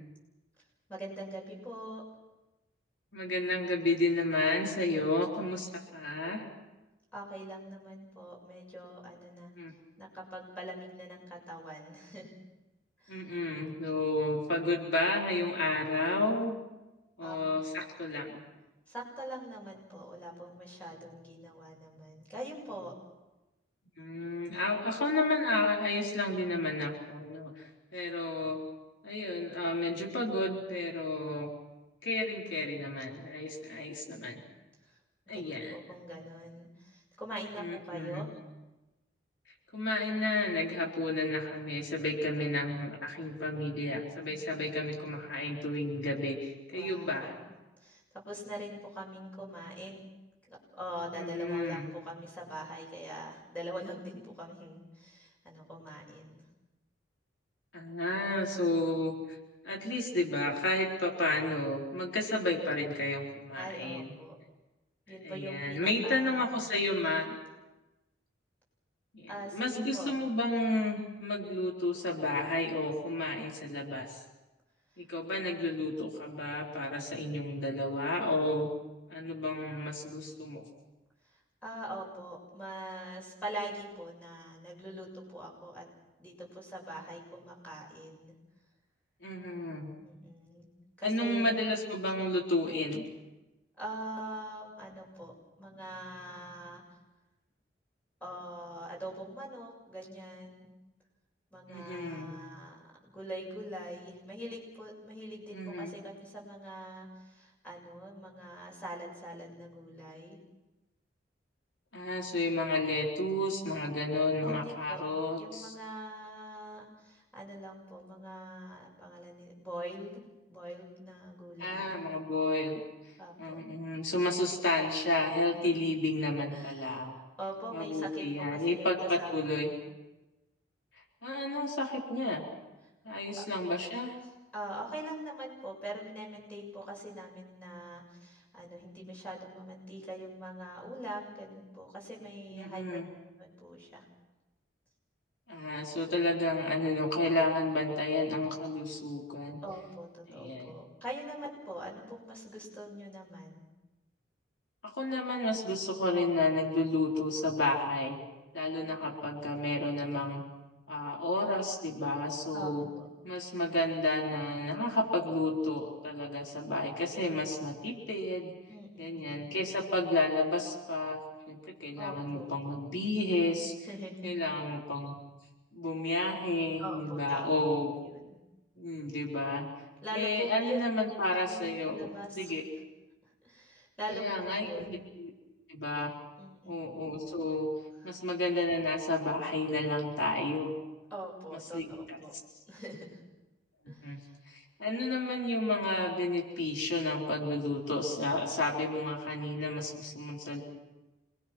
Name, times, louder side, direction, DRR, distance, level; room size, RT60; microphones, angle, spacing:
voice 1, 0.9-2.0 7.1-9.5 10.0-12.3 13.0-13.2 17.2-17.4 18.9-22.9 34.9-35.0 35.3-38.3 44.3-45.1 46.7-47.4 47.8-50.1 50.5-56.4 63.6-64.3 65.1-66.7 69.3-70.1 81.6-85.9 86.2-88.3 90.0-90.7 91.0-91.6 93.8-95.3 95.6-96.8 98.2-100.7 101.5-110.4 114.4-115.0 115.4-120.2 120.5-121.9 123.2-123.6 125.5-125.7 126.5-127.0 127.4-129.5 133.4-133.5 134.5-143.0 143.4-144.0 149.6-153.6 162.5-163.1 168.7-169.4 172.0-172.5 173.9-174.3 176.8-178.4 180.0-180.8 181.2-182.6 183.4-184.9 186.4-186.7 191.1-192.3 192.7-193.2 193.9-194.4, right 1 dB, 10° left, -2 dB, 7.2 m, -43 dB
voice 2, 3.1-6.4 9.6-9.7 13.1-16.6 17.2-18.4 24.0-28.6 29.0-31.5 32.0-34.4 35.3-35.8 37.6-38.3 39.7-47.4 51.2-51.9 57.7-59.1 59.6-64.1 65.2-67.4 69.1-74.2 75.0-78.7 79.1-80.7 89.2-89.9 91.0-93.1 101.7-102.3 105.5-106.0 111.9-115.7 121.6-122.8 123.4-127.2 127.7-129.7 131.2-132.4 133.0-134.2 142.5-143.1 145.5-149.6 150.3-150.7 154.8-158.2 158.5-160.4 160.9-162.9 163.2-168.5 169.0-173.7 174.2-175.1 175.7-177.9 178.8-179.7 180.1-182.1 182.4-182.6 184.1-185.3 185.7-186.1 186.7-187.7 188.0-190.7 191.7-191.9 193.8-194.2 194.5-200.6, left 2 dB, 85° left, -1 dB, 4.3 m, -32 dB
27.5 x 21.5 x 6.2 m, 1.0 s
head